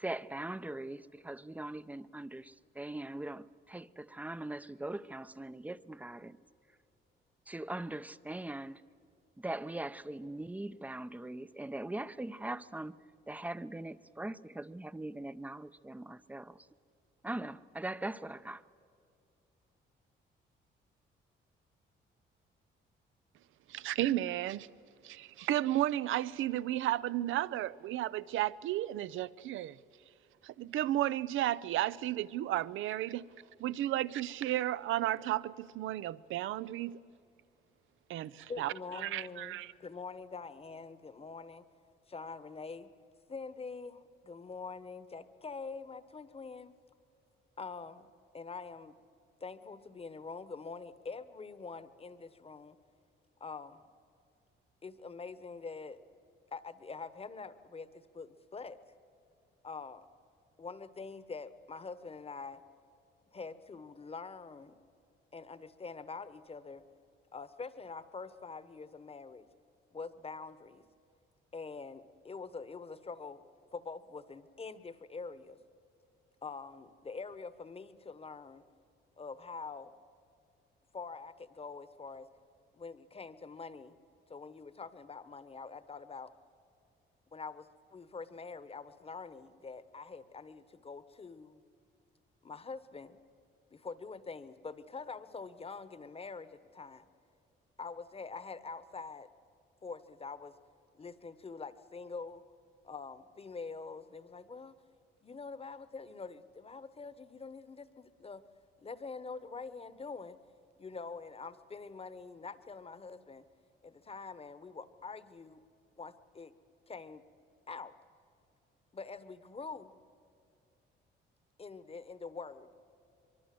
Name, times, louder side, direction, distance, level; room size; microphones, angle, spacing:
voice 1, 0.0-6.4 7.5-8.8 9.4-13.0 13.3-16.7 17.2-18.6, right 1 dB, 10° right, 0.6 m, -41 dB
voice 2, 23.7-24.7 25.0-29.8 30.4-33.3 33.6-37.0 38.1-38.7 39.0-39.7, right 13 dB, 80° right, 0.6 m, -33 dB
voice 3, 38.5-41.6 42.1-42.9 43.3-46.7 47.6-48.0 48.3-49.0 49.4-52.8 53.4-53.8 54.8-56.0 56.5-58.8 59.6-60.0 60.6-62.6 63.3-64.8 65.3-66.8 67.3-69.5 69.9-70.8 71.5-73.4 73.7-75.6 76.4-78.6 79.2-79.9 80.9-82.3 82.7-83.9 84.3-86.3 87.3-91.6 92.4-93.2 93.7-97.1 97.8-99.3 99.8-100.5 100.9-102.4 102.8-104.8 105.2-108.4 108.8-110.4 110.8-113.4 113.8-115.6 115.9-116.5 116.9-117.2 117.7-117.9 118.9-120.0 121.6-122.7, left 4 dB, 30° left, 1.1 m, -45 dB
24.0 x 23.5 x 7.7 m
cardioid pair, 90°, 20 cm